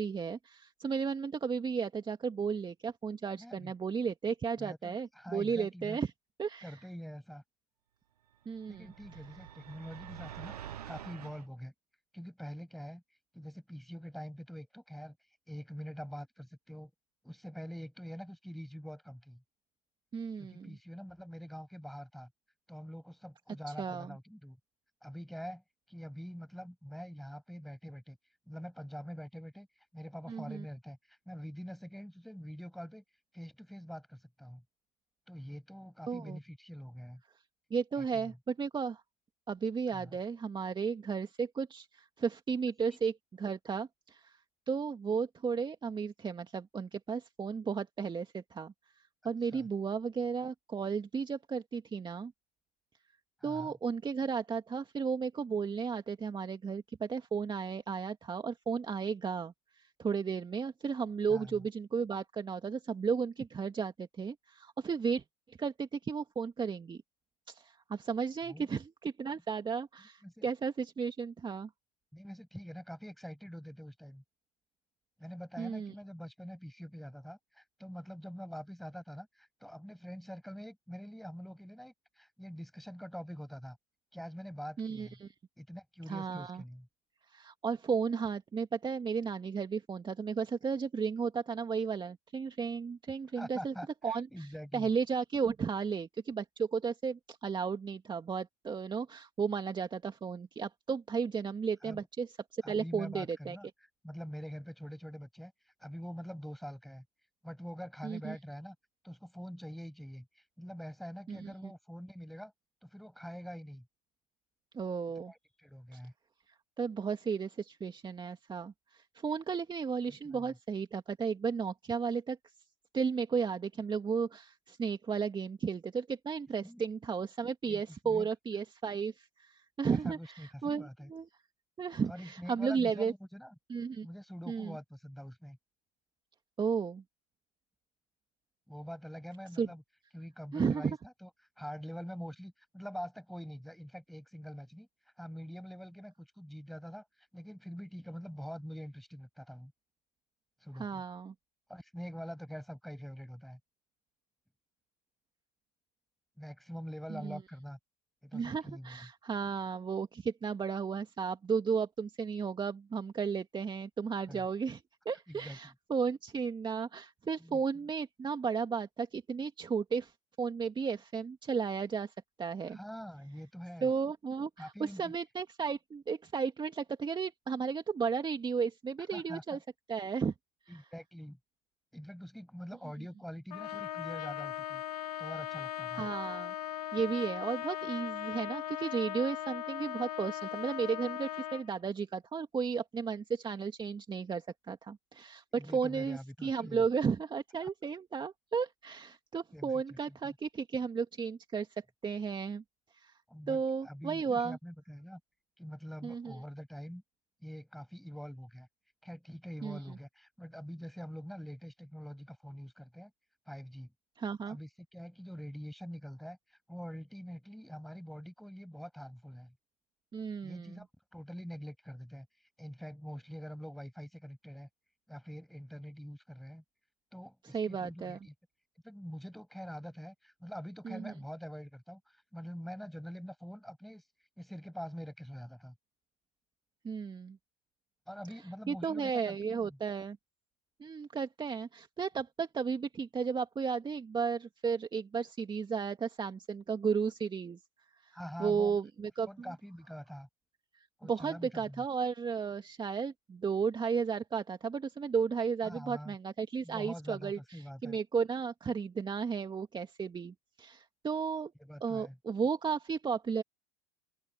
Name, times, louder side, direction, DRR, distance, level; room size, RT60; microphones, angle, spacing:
voice 1, 0.0-6.1 6.4-6.8 8.5-8.9 20.1-20.8 23.8-24.1 30.3-30.6 36.1-36.4 37.7-39.0 39.5-44.4 44.7-48.7 49.2-52.3 53.4-65.2 65.5-67.0 67.5-71.7 75.6-75.9 84.8-85.3 86.1-86.6 87.3-93.7 94.0-94.5 94.7-103.6 108.0-108.4 111.3-111.5 114.7-115.3 115.9-116.0 116.8-122.4 122.9-131.3 131.8-133.1 133.7-134.1 134.5-134.8 136.6-137.0 139.6-139.7 140.5-141.0 150.8-151.3 157.1-157.4 158.3-170.1 170.4-172.8 173.8-179.6 179.9-180.3 180.7-180.8 185.9-186.5 186.9-201.7 202.0-202.6 202.9-203.2 203.5-204.6 206.0-206.4 209.6-210.0 214.2-214.6 220.1-220.8 227.5-228.2 230.8-231.1 236.8-237.4 238.7-240.2 240.8-247.6 248.0-249.3 251.0-261.5 261.8-263.4, right 6 dB, 25° right, 2.3 m, -34 dB
voice 2, 3.4-3.7 4.6-6.0 6.6-7.4 8.6-11.7 12.1-13.0 13.3-15.2 15.5-16.9 17.2-19.4 20.4-22.3 22.7-24.6 25.0-25.6 25.9-28.2 28.5-29.7 29.9-33.0 33.3-34.6 35.3-37.2 38.0-38.4 39.9-40.2 49.5-49.7 53.4-53.8 61.3-61.7 68.5-68.7 70.2-70.5 72.1-74.2 75.2-83.8 84.1-85.2 85.6-86.9 93.4-94.9 101.8-102.0 102.6-105.5 105.8-107.0 107.4-108.8 109.0-112.5 112.8-113.9 115.3-116.1 120.3-120.6 126.6-126.8 127.7-128.3 129.9-131.1 132.1-133.5 134.0-135.6 138.7-139.8 140.1-141.3 141.6-144.9 145.2-147.0 147.3-149.7 150.6-151.0 151.7-153.6 156.4-157.8 158.2-159.1 164.3-164.5 165.3-165.7 167.4-167.6 172.7-173.9 174.6-175.1 179.1-179.6 180.7-181.4 181.9-184.8 185.2-186.1 195.5-196.8 197.6-197.7 199.5-200.4 203.3-205.2 205.6-207.0 207.4-208.7 209.0-213.1 213.5-213.9 214.5-219.5 220.4-220.9 221.1-222.3 222.6-224.7 225.1-226.6 227.1-228.3 228.8-234.0 234.4-235.7 238.1-239.8 248.1-248.8 249.2-250.3 251.0-251.8 255.6-256.2 256.6-258.0 261.6-262.2, equal, ahead, 7.8 m, -45 dB
sound 1, 8.5-11.5, right 10 dB, 90° right, 0.9 m, -47 dB
Trumpet, 183.5-191.7, left 12 dB, 85° left, 2.6 m, -39 dB
open air
hypercardioid pair, 90°, 19 cm